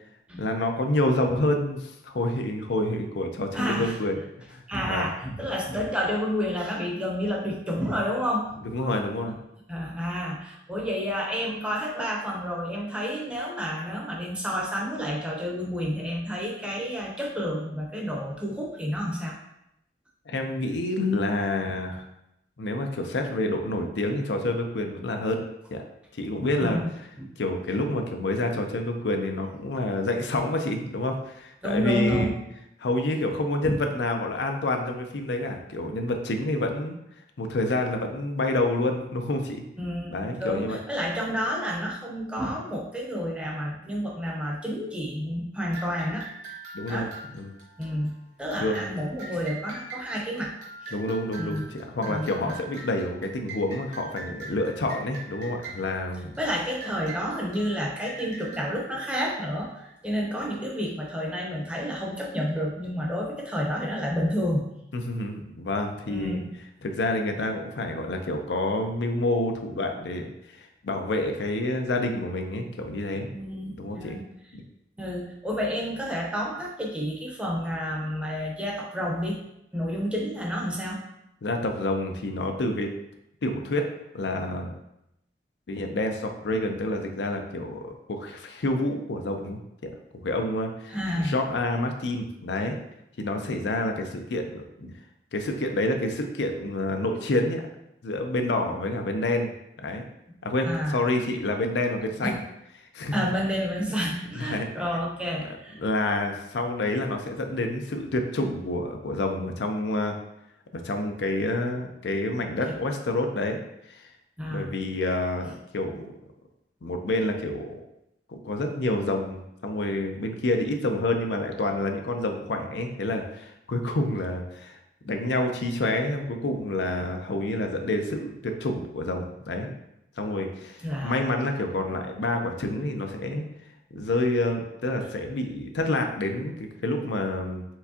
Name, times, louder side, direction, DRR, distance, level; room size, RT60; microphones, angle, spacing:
voice 1, 0.4-4.2 4.5-4.6 4.9-5.1 8.7-9.4 20.3-22.1 22.6-25.4 25.7-25.8 26.1-26.8 27.4-32.3 32.8-37.0 37.4-39.6 40.1-40.8 46.7-47.5 48.6-48.9 50.9-56.4 64.9-66.4 66.8-73.3 73.8-74.2 74.5-74.6 81.4-82.9 83.4-83.9 84.1-84.7 85.7-92.8 93.2-94.9 95.3-97.6 98.0-99.5 99.8-100.0 100.4-102.4 102.8-103.1 104.3-104.7 105.8-110.2 110.7-114.0 114.5-116.1 116.8-117.8 118.3-124.8 125.0-129.7 130.2-133.4 133.9-137.6, left 1 dB, 80° left, 4 dB, 0.5 m, -28 dB
voice 2, 3.5-3.9 4.7-8.5 9.7-19.4 26.4-26.9 27.2-27.3 31.6-32.4 33.6-33.8 39.8-46.3 46.9-47.1 47.8-48.1 48.4-50.6 50.8-51.0 51.3-51.6 52.0-52.6 56.4-64.7 66.0-66.5 73.3-74.2 75.0-79.4 79.7-81.0 90.9-91.4 100.6-101.0 102.2-102.4 103.1-105.8 112.7-112.8 114.4-114.8 130.8-131.2, equal, 5° right, -2 dB, 0.7 m, -30 dB
sound 1, 45.7-59.9, right 3 dB, 50° right, 1.4 m, -43 dB
4.6 x 3.4 x 2.8 m, 0.81 s
head